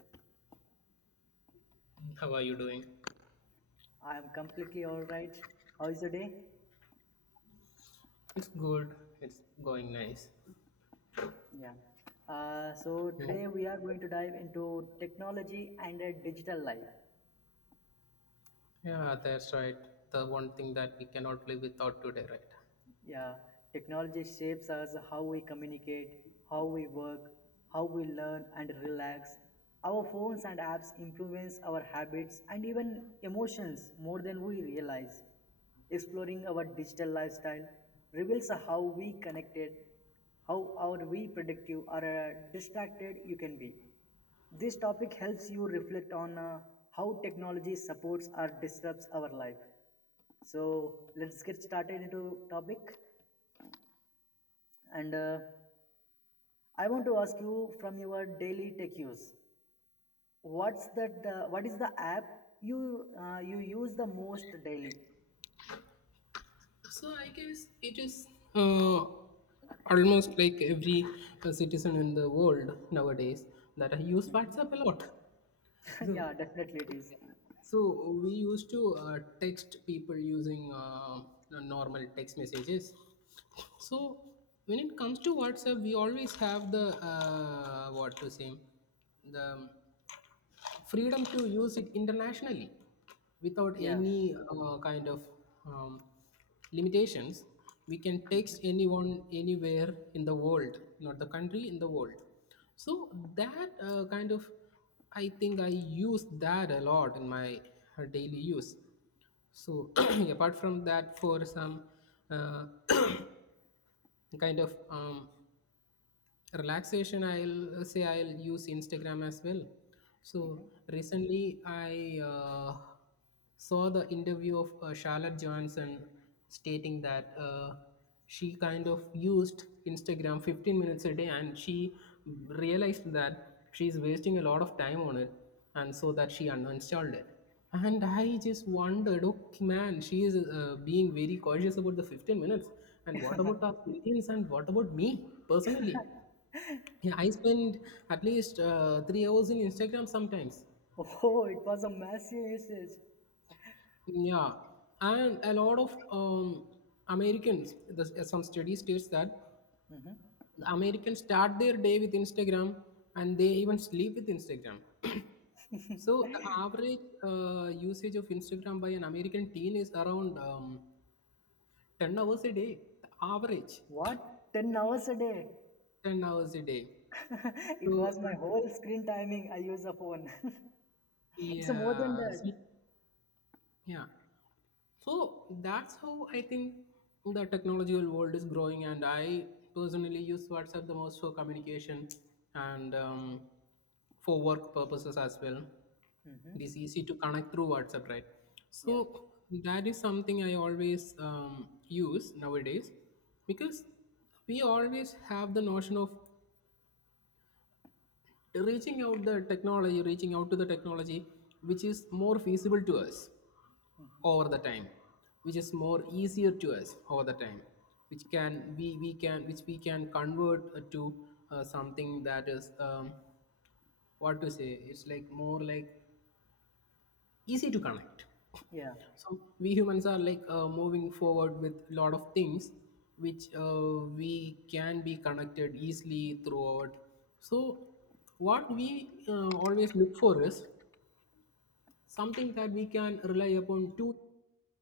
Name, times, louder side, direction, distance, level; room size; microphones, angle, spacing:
voice 1, 2.0-2.9 8.4-9.3 9.6-10.2 11.1-11.3 13.2-13.4 18.8-19.7 20.1-22.4 64.8-64.9 65.6-65.8 66.8-68.2 68.5-69.1 69.9-73.4 73.8-75.1 76.0-76.2 77.7-81.2 81.5-82.9 83.6-84.1 84.7-88.6 89.2-89.7 90.1-90.2 90.6-92.7 93.4-95.2 95.6-96.0 96.7-97.4 97.9-100.7 101.0-102.2 102.9-104.5 105.1-107.6 108.0-108.7 109.6-111.8 112.3-113.3 114.3-115.3 116.5-119.7 120.3-120.6 120.9-122.9 123.6-126.1 126.6-127.7 128.3-129.6 129.9-133.4 133.7-135.3 135.7-137.2 137.7-142.6 143.1-146.0 147.0-150.6 154.1-154.6 155.0-156.6 157.1-159.3 160.6-162.8 163.1-165.2 166.1-170.8 172.0-172.8 173.2-173.8 174.0-174.1 176.0-176.9 177.9-178.1 181.4-182.3 183.9-184.1 185.1-186.8 187.2-189.5 189.8-192.1 192.5-193.4 194.2-195.7 196.5-198.2 198.7-199.1 199.5-202.9 203.5-203.8 204.5-206.1 208.5-211.2 211.6-213.3 214.2-214.9 215.4-217.6 218.3-221.1 221.5-223.1 224.2-225.8 227.5-228.0 228.5-228.6 229.2-232.7 233.2-236.9 237.5-237.8 238.4-240.6 242.2-244.1, left 4 dB, 90° left, 0.8 m, -33 dB
voice 2, 4.0-5.4 5.8-6.3 11.5-11.8 12.3-16.9 23.0-23.4 23.9-26.1 26.5-27.2 27.7-29.3 29.8-35.1 35.9-37.7 38.1-39.7 40.5-43.7 44.5-46.6 46.9-49.5 50.5-50.9 51.1-53.0 53.6-53.7 54.9-55.4 56.8-59.2 60.4-62.2 62.6-64.9 69.6-69.8 74.3-74.6 75.8-77.3 93.8-94.0 98.3-98.4 120.4-120.7 143.1-143.5 145.6-146.0 146.5-146.8 151.0-152.9 153.6-153.8 159.9-160.2 165.7-166.6 173.9-174.2 174.5-175.4 177.1-180.5 181.3-182.4 190.0-190.1 196.2-196.6 198.8-199.0 214.0-214.1 228.7-229.0, left 1 dB, 15° left, 1.4 m, -38 dB
26.5 x 22.0 x 7.0 m
head